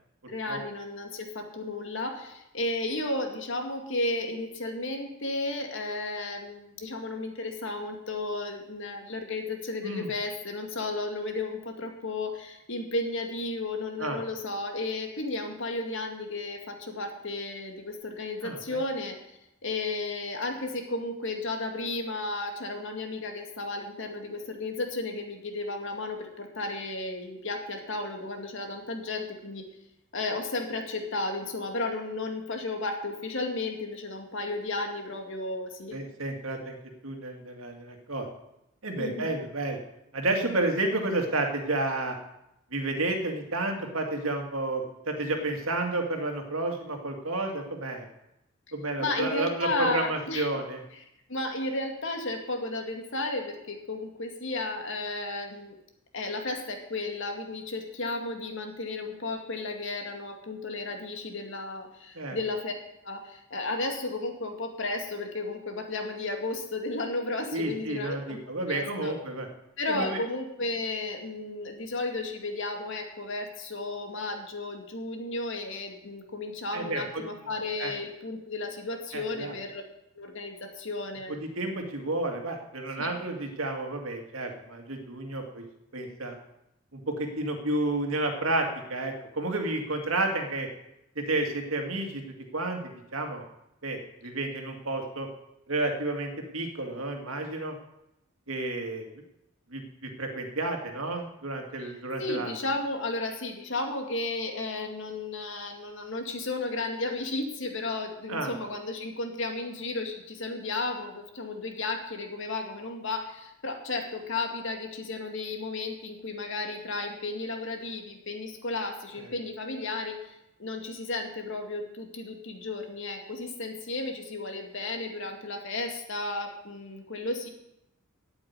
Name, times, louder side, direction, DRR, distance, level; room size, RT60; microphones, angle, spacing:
voice 1, 0.3-19.2 19.6-29.7 30.1-36.0 39.0-39.3 49.0-50.5 51.3-55.8 56.1-62.7 63.0-68.4 68.7-69.1 69.8-79.8 80.2-81.3 83.0-83.1 101.8-101.9 102.2-127.5, left 2 dB, 65° left, 4 dB, 2.2 m, -33 dB
voice 2, 18.4-18.8 35.9-36.8 37.0-38.3 38.8-39.8 40.1-42.2 42.7-48.1 48.7-50.8 62.2-62.4 67.5-69.5 69.9-70.2 76.7-77.2 77.8-77.9 79.1-79.6 81.3-85.6 85.9-86.4 86.9-90.7 91.2-92.2 92.5-92.8 93.1-93.4 93.8-95.3 95.7-97.8 98.5-99.1 99.7-102.5 108.3-108.5 119.2-119.3, right 2 dB, 80° right, 3 dB, 2.1 m, -31 dB
8.8 x 8.8 x 9.4 m, 0.86 s
head